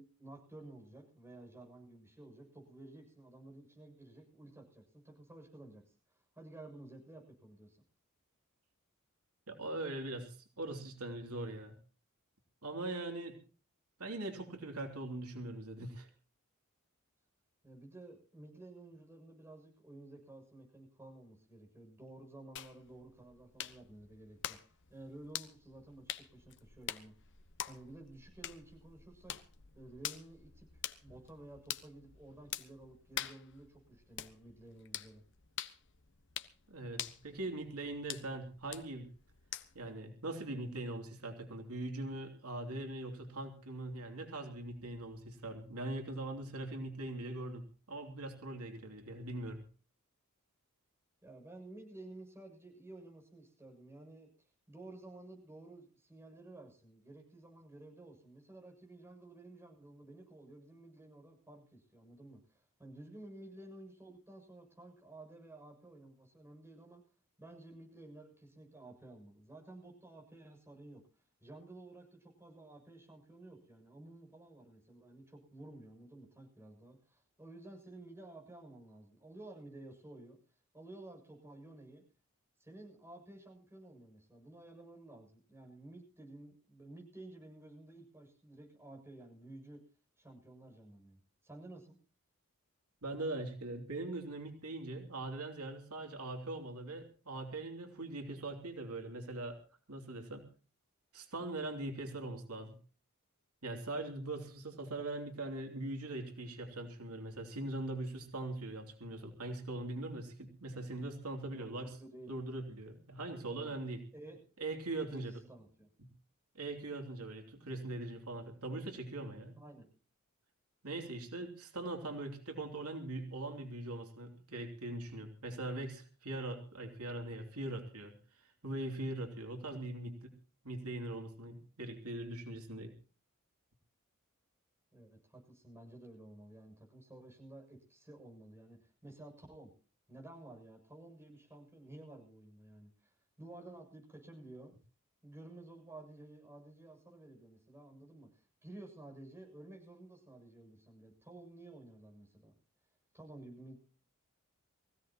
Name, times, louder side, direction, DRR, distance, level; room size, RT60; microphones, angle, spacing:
voice 1, 0.0-5.9 6.4-7.8 17.6-27.1 27.7-29.4 29.7-35.2 51.2-67.0 67.4-71.0 71.4-82.0 82.6-89.8 90.2-92.0 111.5-112.3 113.4-113.8 114.1-114.4 115.1-115.9 119.6-119.9 134.9-139.7 140.1-144.7 145.2-152.5 153.1-153.8, right 2 dB, 10° right, 1 dB, 6.9 m, -53 dB
voice 2, 9.5-11.8 12.6-13.4 14.0-16.1 36.7-39.1 39.7-49.6 93.0-99.6 99.9-100.5 101.1-102.7 103.6-111.9 112.3-114.0 114.6-115.4 116.5-119.6 120.8-130.3 130.6-132.9, right 2 dB, 85° right, 4 dB, 3.0 m, -41 dB
sound 1, 22.6-39.9, left 10 dB, 55° left, 1.1 m, -46 dB
23.5 x 16.5 x 3.0 m, 0.38 s
head